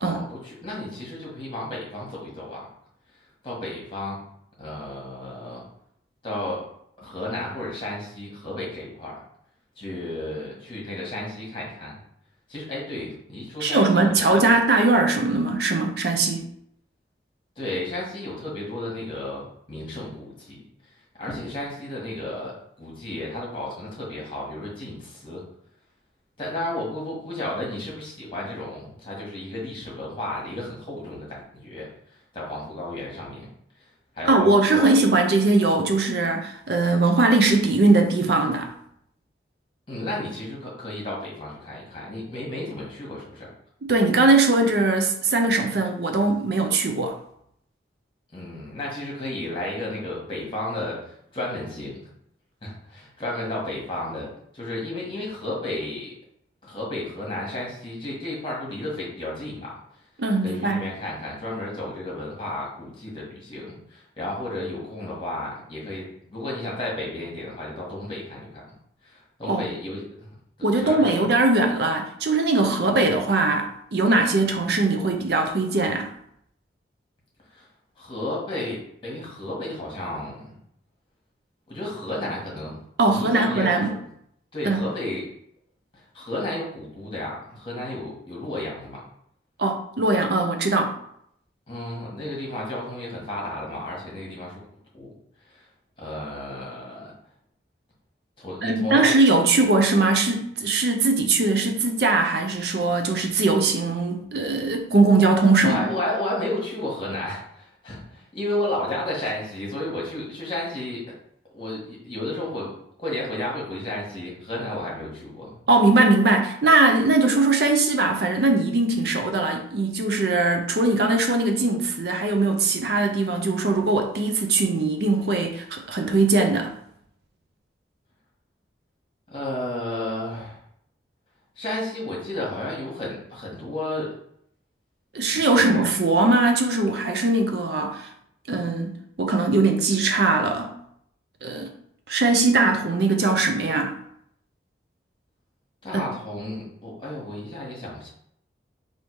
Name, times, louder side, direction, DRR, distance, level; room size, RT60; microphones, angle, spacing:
voice 1, 0.0-2.7 3.4-4.2 4.6-5.6 6.2-6.7 7.0-9.2 9.8-12.0 12.5-14.4 17.6-20.6 21.2-25.4 26.4-33.5 33.8-33.9 34.1-34.9 39.9-43.5 48.3-52.0 52.6-56.1 56.6-59.7 60.4-68.8 69.0-70.3 70.7-71.2 77.5-77.7 78.0-80.6 81.7-82.8 83.1-83.8 84.5-85.2 85.9-89.0 91.7-94.6 94.9-95.1 95.5-95.6 96.0-97.1 98.4-99.1 105.6-111.0 111.5-115.6 129.3-130.6 131.5-134.1 135.3-135.8 145.8-148.1, left 1 dB, 30° left, -4 dB, 1.4 m, -32 dB
voice 2, 13.6-16.4 34.3-38.7 43.8-47.2 60.2-60.8 69.5-69.6 70.6-76.1 83.0-83.9 84.7-84.9 89.6-90.9 98.6-105.8 115.7-126.7 135.1-138.1 138.5-140.7 141.4-141.7 142.1-143.9 145.9-146.0, right 3 dB, 60° right, 4 dB, 0.5 m, -20 dB
3.5 x 2.7 x 4.6 m, 0.70 s
head